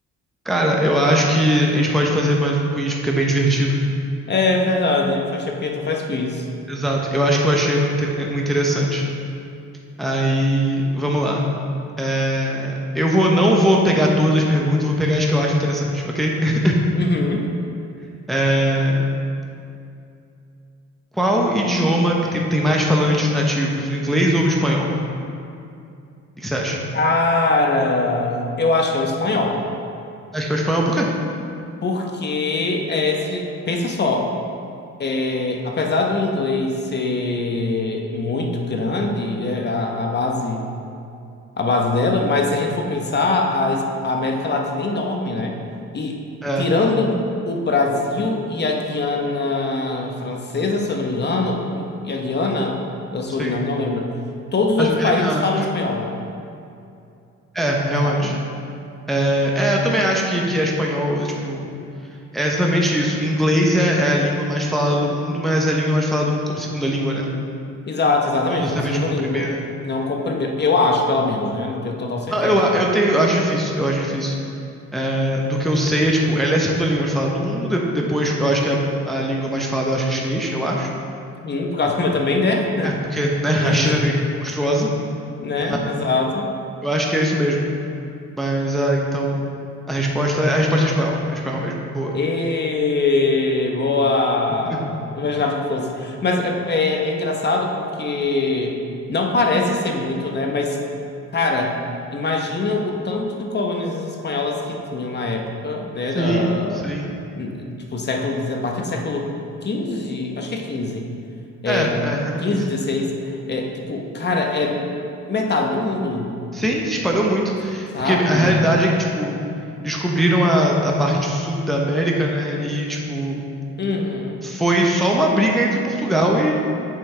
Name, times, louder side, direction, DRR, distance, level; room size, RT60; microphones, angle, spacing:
voice 1, 0.4-3.8 6.7-9.0 10.0-11.5 12.0-16.8 18.3-19.1 21.1-24.9 26.4-26.8 30.3-31.1 46.4-46.7 53.4-53.6 54.8-55.5 57.5-58.4 59.1-61.7 62.3-67.3 68.5-69.6 72.3-74.4 74.9-80.9 82.8-84.9 85.6-85.8 86.8-87.6 88.4-89.5 89.9-92.1 94.7-94.8 106.1-107.1 111.7-112.6 116.5-119.4 119.8-123.4 124.4-126.5, equal, ahead, -2 dB, 0.8 m, -20 dB
voice 2, 4.3-6.5 17.0-17.4 26.9-29.6 31.8-34.3 35.0-40.6 41.6-45.5 45.9-46.1 46.6-47.2 47.5-52.8 53.1-54.1 54.5-56.1 58.0-58.3 67.9-69.5 69.8-72.7 81.4-82.9 83.6-84.0 85.4-86.5 92.1-98.8 99.1-100.8 101.3-101.8 102.1-106.8 107.3-109.3 109.6-111.1 111.6-111.9 112.4-114.8 115.3-116.3 117.9-118.6 123.8-124.4, left 3 dB, 35° left, 2 dB, 0.9 m, -22 dB
7.5 x 5.5 x 3.3 m, 2.5 s
cardioid pair, 90°, 30 cm